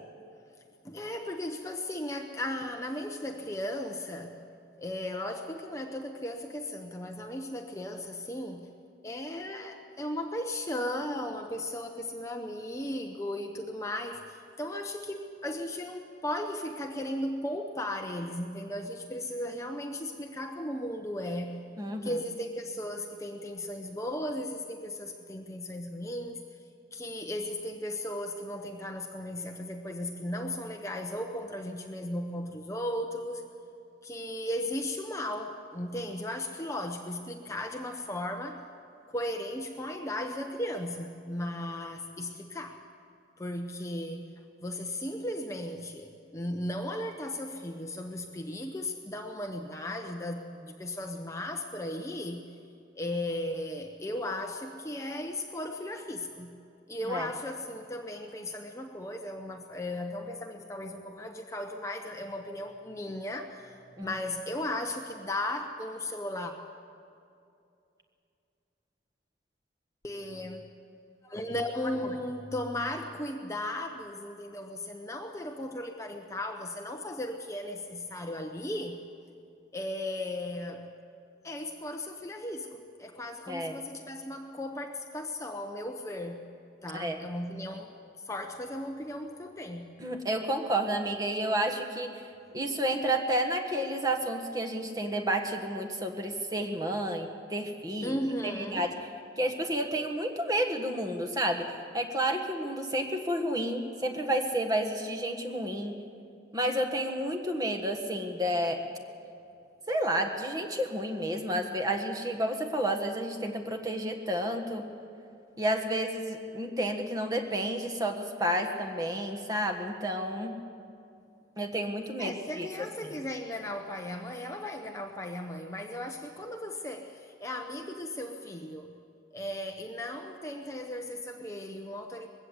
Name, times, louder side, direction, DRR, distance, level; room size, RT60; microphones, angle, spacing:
voice 1, 0.8-4.5 4.8-8.7 9.0-21.7 22.0-26.5 26.9-33.5 34.0-38.7 39.1-42.8 43.4-52.6 53.0-56.6 56.9-66.5 70.0-70.6 71.2-79.0 79.7-81.0 81.4-86.4 86.8-88.0 88.2-89.9 98.0-98.9 122.2-128.9 129.3-132.3, left 1 dB, 15° left, 4 dB, 0.8 m, -36 dB
voice 2, 21.8-22.2 57.1-57.3 64.0-64.1 83.5-83.8 86.9-87.2 90.0-92.2 92.5-98.2 98.4-98.9 99.4-105.9 106.5-108.8 109.9-114.8 115.6-120.5 121.6-122.7 123.0-123.1, right 1 dB, 20° right, 5 dB, 1.4 m, -31 dB
21.0 x 16.0 x 8.0 m, 2.6 s
head